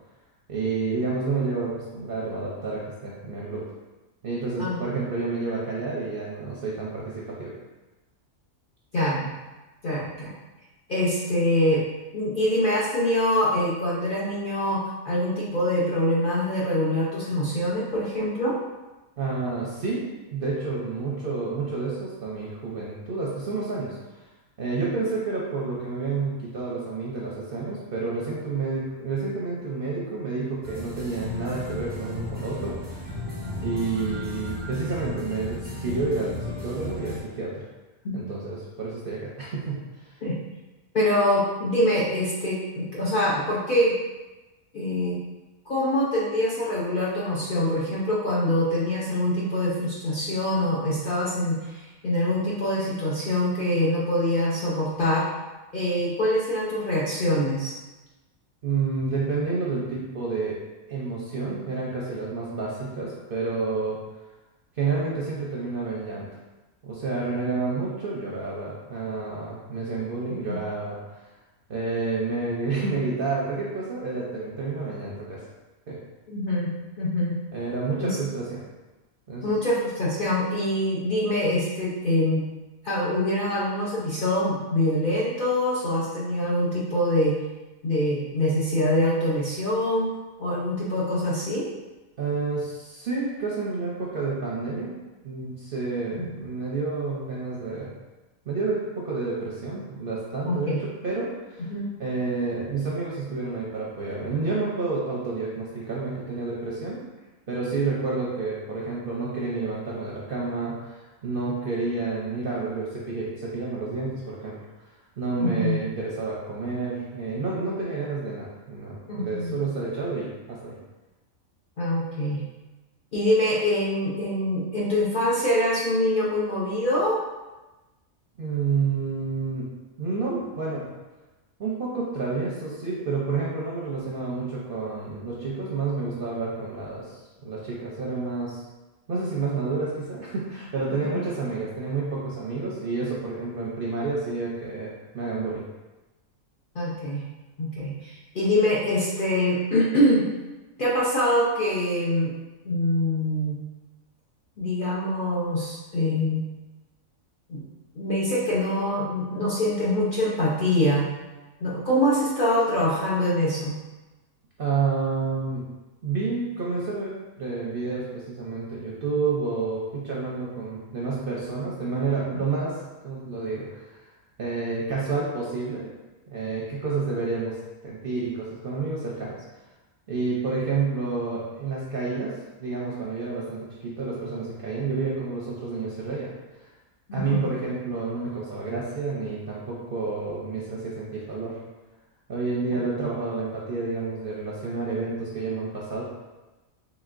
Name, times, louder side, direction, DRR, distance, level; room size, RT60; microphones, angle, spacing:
voice 1, 0.5-3.6 4.2-7.5 19.2-23.9 24.6-33.1 33.6-37.6 38.1-40.1 58.6-60.6 60.9-64.0 64.8-66.3 66.8-71.2 71.7-75.4 75.9-76.0 77.5-78.6 79.3-79.5 92.2-94.9 95.2-97.9 98.5-101.7 102.0-107.0 107.5-114.6 115.2-120.8 128.4-129.7 130.0-130.9 131.6-137.2 137.4-138.6 139.1-145.6 164.6-165.6 166.0-172.8 173.0-173.8 174.4-175.9 176.3-177.5 177.8-179.4 180.1-182.3 182.6-186.3 186.6-186.7 187.1-191.6 192.3-196.0, right 4 dB, 55° right, -5 dB, 0.6 m, -29 dB
voice 2, 8.9-9.3 9.8-10.3 10.9-11.8 12.1-18.6 38.0-38.1 40.2-40.4 40.9-44.0 44.7-45.2 45.7-55.2 55.7-57.7 70.5-70.6 76.3-76.7 77.0-77.4 78.0-78.2 79.4-82.4 82.8-87.4 87.8-91.7 96.1-96.3 100.4-100.8 101.6-101.9 115.4-115.8 119.1-119.5 121.8-122.4 123.1-127.2 140.9-141.2 146.7-147.2 147.6-150.3 150.8-152.3 152.6-153.6 154.6-156.4 157.5-157.6 158.0-161.1 161.6-163.7 187.1-187.5 193.0-193.1, left 1 dB, 50° left, -7 dB, 0.6 m, -24 dB
sound 1, 30.6-37.2, left 2 dB, 10° right, 0.6 m, -34 dB
4.1 x 3.3 x 2.5 m, 1.1 s
omnidirectional pair, 1.5 m